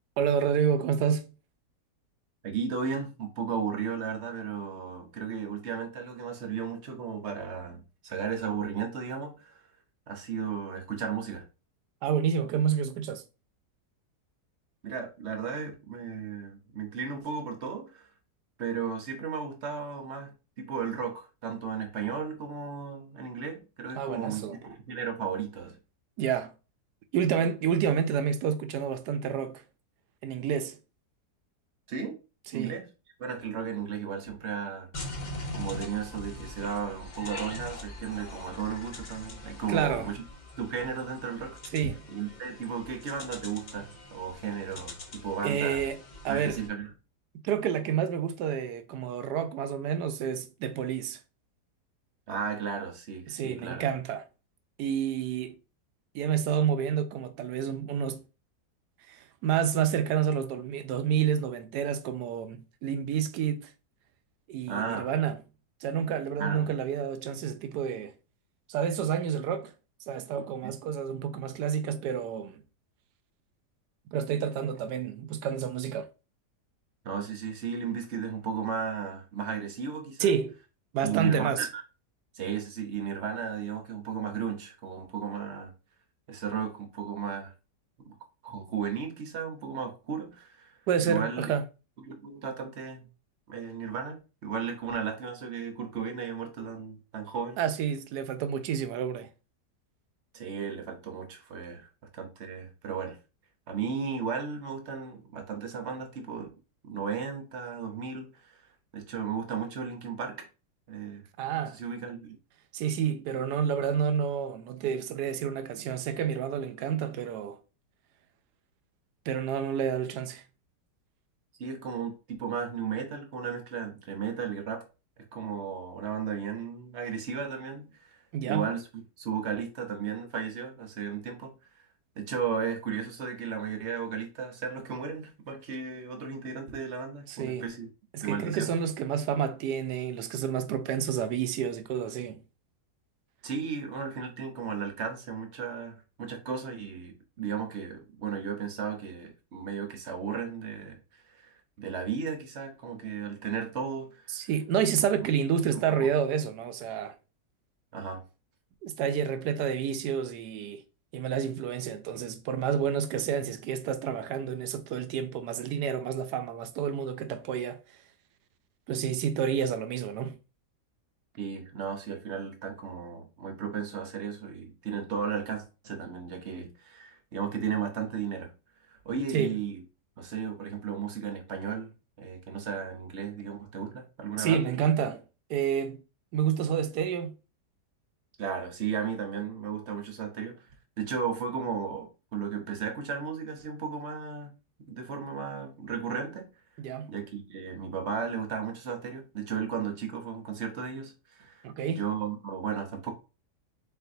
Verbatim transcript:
Hola Rodrigo, ¿cómo estás? Aquí todo bien, un poco aburrido la verdad, pero creo que últimamente algo que me ha servido mucho como para sacar ese aburrimiento, digamos, ha sido escuchar música. Ah, buenísimo, ¿qué música escuchas? Mira, la verdad es- me, me inclino un poco por todo, pero siempre me ha gustado más tipo el rock, tanto en español como en inglés, creo que es Ah, como mi buenazo. género favorito. Así. Ya. Y últimamente, y últimamente también he estado escuchando bastante rock en inglés. ¿Sí? Sí. ¿Inglés? Bueno, es que el rock en inglés igual siempre ha como tenido eso de que se da un poco a todos lados, se extiende como a todos los gustos también. Hay como Claro, muchos subgéneros dentro del rock. sí. Y no sé, tipo, ¿qué, qué banda te gusta? O género, tipo banda Eh, a ver, específica. creo que la que más me gusta de como rock más o menos es The Police. Ah, claro, sí, Sí, sí, me claro. encanta. Y ya me he estado moviendo como tal vez un- unos más, más cercanos a los dos mil, dos mil noventeras como Limp Bizkit y Ah, Nirvana. O sea, nunca, la verdad, nunca claro. le había dado chance a ese tipo de, o sea, de esos años del rock. O sea, he estado con más Sí. cosas un poco más clásicas, pero, pero estoy tratando también, buscando esa música. No, sí, sí, sí, Limp Bizkit es un poco más, más agresivo quizás. Sí, Y bastante Nirvana, más. sí, sí, sí, y Nirvana digamos que es un poco más grunge, como un poco más, ese rock un poco más ju- juvenil quizás, un poco más oscuro. Puede ser, Igual ajá. me gusta bastante eh, Nirvana. Igual es como una lástima eso que Kurt Cobain haya muerto tan, tan joven. Ah, sí, le faltó muchísimo al hombre. Sí, le faltó mucho, fue bastante... Pero bueno, a mí igual me gustan bastante esas bandas tipo noventa dos mil. De hecho, me gusta mucho Linkin Park. Eh, no sé si Ah, ubican. sí, sí, pero no, la verdad no, no, no te sabría decir una canción. Sé que a mi hermano le encanta, pero, pero no, no le he dado el chance. Sí, es como un tipo más new metal, como una mezcla entre metal y rap. Es como una banda bien agresiva también. ¿Ya? Igual su, su vocalista también falleció hace un tiempo. De hecho, es curioso eso de que la mayoría de vocalistas sean los que mueren, más que otros integrantes de la banda. Es como una Sí. especie Es de que creo que son maldición. los que más fama tienen, los que son más propensos a vicios y cosas así. Sí, bueno, al final tienen como al alcance muchas, muchas cosas y digamos que, bueno, yo he pensado que medio que se aburren de, de la vida quizás, como que al tener todo, Sí, no, y se sabe que la industria está un rodeada poco. de eso, ¿no? O sea, Ajá. está allí repleta de vicios y, y malas influencias. Entonces, por más buenos que sean, si es que ya estás trabajando en eso todo el tiempo, más el dinero, más la fama, más todo el mundo que te apoya, pues sí, sí te orillas a lo mismo, ¿no? Y no, sí, al final están como muy propensos a hacer eso y tienen todo el alcance también, ya que digamos que tienen bastante dinero. Oye, Sí, y no sé, por ejemplo, música en español, eh, que no sea en inglés, digamos, ¿te gusta? ¿Alguna sí, me banda quizás? encanta. Eh, me gusta Soda Stereo. Claro, sí, a mí también me gusta mucho Soda Stereo. De hecho, fue como con lo que empecé a escuchar música así un poco más, de forma más recurrente, Ya, ya que eh, mi papá le gustaba mucho Soda Stereo. De hecho, él cuando chico fue a un concierto de ellos. ok. Yo, bueno, tampoco.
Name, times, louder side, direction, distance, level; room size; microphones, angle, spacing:
voice 1, 0.2-1.3 12.0-13.2 23.9-24.6 26.2-26.5 27.1-29.6 30.2-30.8 32.5-32.8 39.7-40.1 41.7-42.0 45.4-46.0 46.2-46.6 47.4-51.2 53.3-54.2 54.8-55.6 56.1-58.2 59.1-63.7 64.5-65.4 65.8-68.1 68.7-69.7 70.1-72.6 74.1-76.1 80.2-80.6 80.9-81.7 90.9-91.6 97.6-99.3 111.4-111.8 112.7-117.6 119.3-120.4 128.3-128.7 137.3-137.7 138.1-142.4 154.3-157.1 158.8-160.8 161.1-167.8 168.9-170.4 179.3-179.5 184.4-185.2 185.5-186.0 186.3-187.3 196.8-197.1 201.6-202.0, right 8 dB, 75° right, 1.1 m, -29 dB
voice 2, 2.4-9.6 10.1-11.4 14.8-18.1 18.6-25.8 31.9-32.2 32.5-32.9 33.2-34.9 35.5-40.2 40.6-41.6 42.1-45.9 46.3-46.9 52.3-53.9 64.7-65.1 66.4-66.7 70.6-70.7 77.0-80.3 81.0-81.8 82.3-85.7 86.3-87.5 88.1-88.2 88.4-90.7 91.1-91.5 92.1-93.1 93.5-97.6 100.3-101.9 102.1-103.2 103.7-106.6 106.8-108.3 108.9-110.5 110.9-111.2 111.8-112.4 121.6-124.9 125.2-128.2 128.4-131.5 132.2-137.9 138.2-138.8 143.4-151.0 151.3-154.4 155.2-155.3 155.7-156.1 157.9-158.2 171.4-178.5 178.9-179.8 180.2-181.9 182.2-184.8 188.4-190.6 191.0-194.5 194.9-196.5 197.1-201.7 202.0-203.1, right 7 dB, 50° right, 0.9 m, -35 dB
sound 1, 34.9-46.7, left 1 dB, 35° left, 0.9 m, -42 dB
4.4 x 4.1 x 2.6 m
omnidirectional pair, 1.8 m